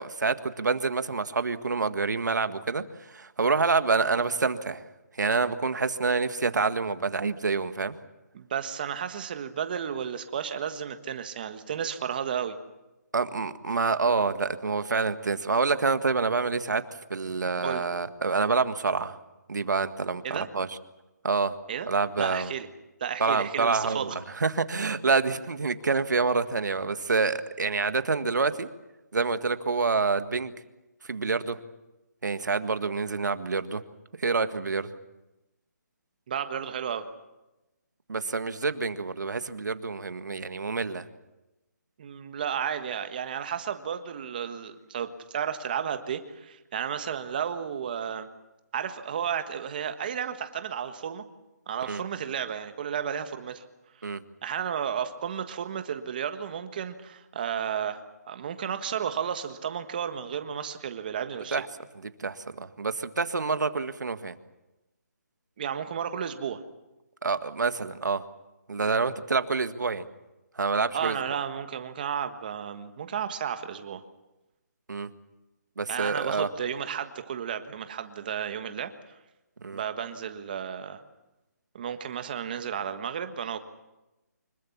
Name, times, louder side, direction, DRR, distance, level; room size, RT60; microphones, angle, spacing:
voice 1, 0.0-2.8 3.1-4.8 5.2-7.9 13.1-16.8 17.1-19.2 19.5-20.8 21.2-21.5 21.9-22.5 23.2-28.7 29.1-30.5 31.0-31.6 32.2-33.8 34.2-34.9 38.1-41.1 51.9-52.0 54.0-54.2 61.5-61.7 62.0-64.4 67.2-68.2 68.7-70.0 70.6-71.2 74.9-75.1 75.8-76.5 79.6-79.8, right 4 dB, 85° right, 10 dB, 1.7 m, -27 dB
voice 2, 8.3-12.5 17.6-17.8 20.2-20.5 21.7-21.9 22.2-22.7 23.0-24.2 36.3-37.1 42.0-48.3 48.7-51.2 51.7-53.6 54.4-61.6 65.6-66.6 70.9-74.0 75.9-78.9 79.7-81.0 81.7-83.6, right 8 dB, 30° right, 9 dB, 1.5 m, -33 dB
25.0 x 22.0 x 7.3 m, 1.0 s
hypercardioid pair, 170°, 9 cm